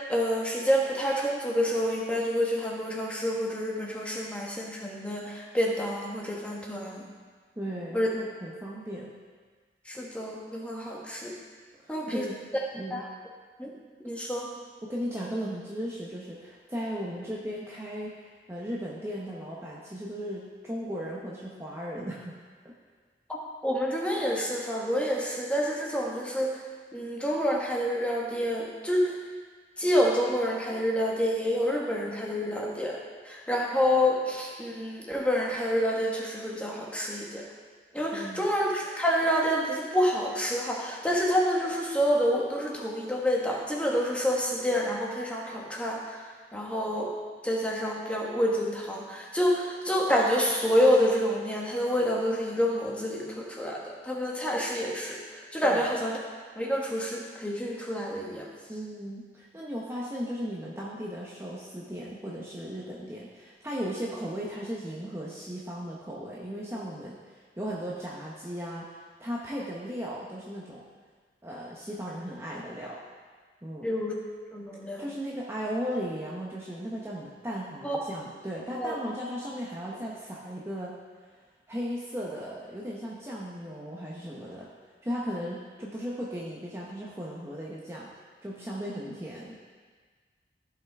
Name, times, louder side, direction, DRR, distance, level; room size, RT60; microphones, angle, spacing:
voice 1, 0.1-7.0 7.9-8.1 9.9-11.3 11.9-12.2 12.9-13.1 13.6-13.7 14.0-14.5 23.3-26.6 26.9-29.1 29.8-33.0 33.2-37.4 37.9-46.0 46.5-47.1 47.4-55.2 55.5-56.2 56.6-58.4 73.8-74.1 74.5-75.0 77.8-78.0 78.8-79.0, equal, 5° left, -3 dB, 1.3 m, -28 dB
voice 2, 7.6-9.1 11.8-12.4 12.7-13.0 14.8-22.4 22.6-22.7 38.1-38.6 55.6-55.9 58.7-70.8 71.4-73.0 73.6-73.9 75.0-80.9 81.7-84.7 85.0-88.1 88.4-89.7, equal, 15° right, -5 dB, 0.8 m, -36 dB
14.5 x 5.7 x 3.5 m, 1.5 s
head